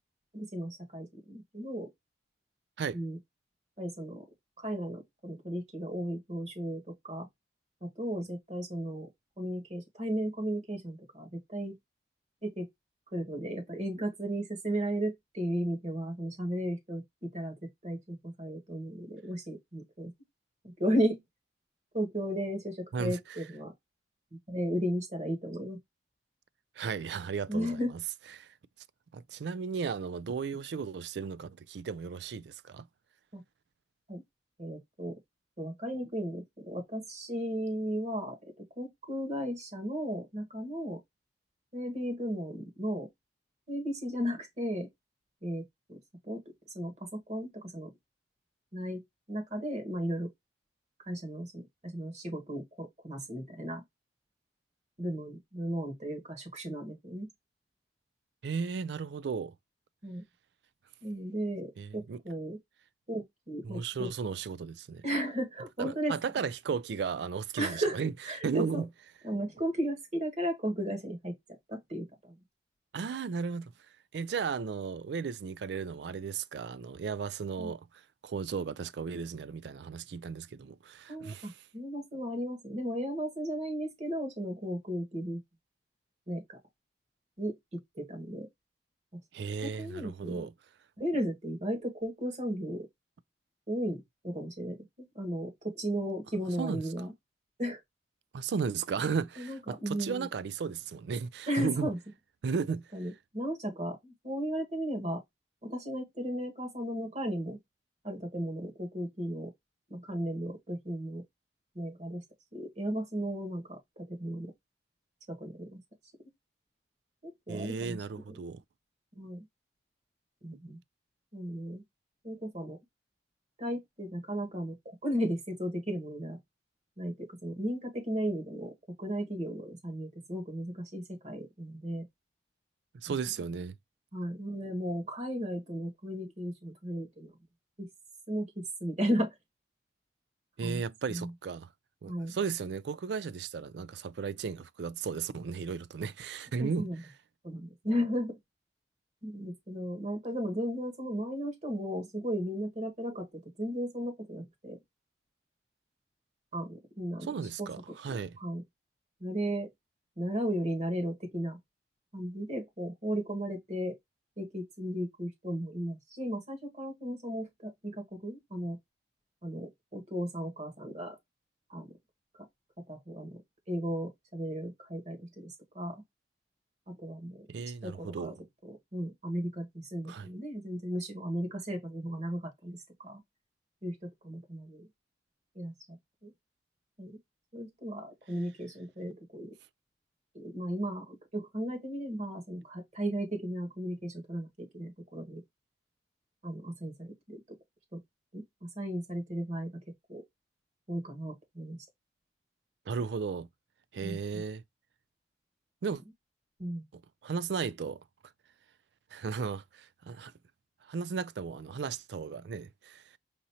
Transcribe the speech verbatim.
店の社会人なんですけど、はい。うん、やっぱりその、海外のこの取引が多い業種とかだと、絶対その、コミュニケーション、対面コミュニケーションとか絶対出てくるので、やっぱり円滑に進められるっていう意味では、その喋れる人いたら絶対重宝されると思うので、もし、東京に、東京で就職されるっていうのは、それ売りにしたらいいと思います。はい、ありがとうございます。あちなみに、あの、どういうお仕事をしてるのかって聞いてもよろしいですか？はい。えっと、わかりにくいんですけど、私は、えっと、航空会社の中の整備部門の、整備士じゃなくて、えっと、サポート、そのパソコンとかその、ない中で、まあいろいろ会社の、その会社の仕事をここなすみたいな部門、部門というか職種なんですよね。ええー、なるほど。はい。なので、えー、み結構、大きい、まあ、面白そうなお仕事ですね。だから、あ、本当ですか？だから飛行機が、あの、お好きなんでしょうね。そうそう。あの、飛行機が好きだから航空会社に入っちゃったっていうパターン。ああ、なるほど。え、じゃあ、あの、ウェールズに行かれるのもあれですか？あの、エアバスうん。の工場が確かウェールズにあるみたいな話聞いたんですけども。あー、あ、エアバスもありますね。でもエアバスじゃないんですけど、その航空機部メーカーに行ってたので、確かに。あ、へえ、なそうですね。るほど。ウェールズって意外と航空産業多いのかもしれないですね。あの、土地の規あ、模のそうなんですか。割には。あ、そうなんですか。なんまあ、か、う土地はなんん。かありそうですもんね。そうですね。確かに。何社か、そう言われてみれば、私が行ってるメーカーさんの向かいにも、ある建物の航空機の、まあ、関連の部品のメーカーでしたし、エアバスのなんか建物も近くにありましたし、結構あるかええ、なるもしれない。ほど。はい。うん。なので、それこそあの、機体ってなかなかあの、国内で製造できるものではないというか、その認可的な意味でも、国内企業の参入ってすごく難しい世界なので、そうですよね。はい。なので、もう海外とのコミュニケーションを取れるっていうのは必須も必須みたいなええ、感やっぱりそじ。っか。はい。そうですよね。航空会社でしたらなんかサプライチェーンが複雑そうですもんね。いろいろとね。そう、そうなんです。そうなんです。なんですけど、まあ、やっぱりでも全然その周りの人もすごいみんなペラペラかって言うと全然そんなことなくて、あの、みんなあそうの試行なんですか。錯誤、はい。はい。慣れ、習うより慣れろ的な感じで、こう、放り込まれて、経験積んでいく人もいますし、まあ最初からそもそもにカ国、あの、あの、お父さんお母さんが、あの、か、片方、あの、英語を喋れる海外の人ですとか、あとはもう、ちっええ、ちゃい頃からなるほど。ずっと、うん、アメリカに住んでたはい。ので、全然むしろアメリカ生活の方が長かったんですとか、いう人とかもたまにいらっしゃって、はい、そういう人はコミュニケーション取れるところに、まあ今、よく考えてみれば、そのか対外的なコミュニケーションを取らなきゃいけないところに、あの、アサインされてるとこ、人、んアサインされてる場合が結構多いかなと思いました。なるほど。うん、へえ。でも、うん。話さないと、あの、あ話せなくても、あの、話した方がね、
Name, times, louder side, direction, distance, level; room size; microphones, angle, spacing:
voice 1, 0.3-1.9 2.9-3.2 3.8-4.2 4.6-7.3 7.8-9.1 9.4-11.7 12.4-12.7 13.1-17.5 17.8-20.1 20.6-21.2 21.9-23.7 24.3-25.8 27.5-27.9 33.3-33.4 34.1-34.2 34.6-35.1 35.6-38.4 38.8-41.0 41.7-43.1 43.7-44.9 45.4-45.6 45.9-46.0 46.3-47.9 48.7-49.0 49.3-50.3 51.0-53.8 55.0-57.3 60.0-60.2 61.0-62.6 63.1-64.1 65.0-66.1 67.6-68.0 68.2-68.8 69.2-71.3 71.7-72.3 77.6-77.7 81.1-85.4 86.3-86.6 87.4-88.5 89.6-90.5 91.0-92.9 93.7-97.1 97.6-97.8 99.4-100.3 101.5-102.0 102.9-105.2 105.6-107.6 108.0-109.5 109.9-111.2 111.7-112.2 112.5-114.5 115.3-115.8 117.2-118.0 119.2-119.4 120.4-120.8 121.3-121.8 122.2-122.8 123.6-126.4 127.0-128.7 129.0-132.1 133.1-133.2 134.1-137.3 137.8-137.9 138.3-139.3 140.6-140.8 141.1-141.3 142.1-142.3 146.6-147.0 147.4-148.4 149.2-154.8 156.5-157.3 157.6-157.7 158.4-158.6 159.2-159.7 160.2-161.6 162.1-164.0 164.4-168.8 169.4-171.2 171.7-171.9 172.3-172.4 172.9-173.4 173.7-176.0 176.9-177.5 177.8-178.3 178.7-183.2 183.8-184.9 185.5-186.0 186.2-186.3 187.0-187.2 187.5-189.5 190.3-195.4 196.4-197.6 197.9-198.0 198.3-199.7 200.1-200.2 200.9-201.8 204.0-204.4 206.6-206.8, equal, 40° right, 1.5 m, -35 dB
voice 2, 26.8-28.0 28.4-28.5 29.1-32.9 58.4-59.5 61.8-62.2 63.6-65.0 65.8-68.1 68.4-68.9 72.9-73.7 74.1-77.9 78.2-81.6 89.3-90.5 96.6-96.8 98.3-101.9 102.4-102.9 117.5-118.6 132.9-133.8 140.6-141.7 142.0-146.9 157.2-158.4 177.5-178.3 180.1-180.3 202.9-203.5 203.9-204.6 205.8-206.0 206.9-208.0 209.1-210.3 210.8-213.0, right 5 dB, 75° right, 0.4 m, -35 dB
5.1 x 2.7 x 2.8 m
head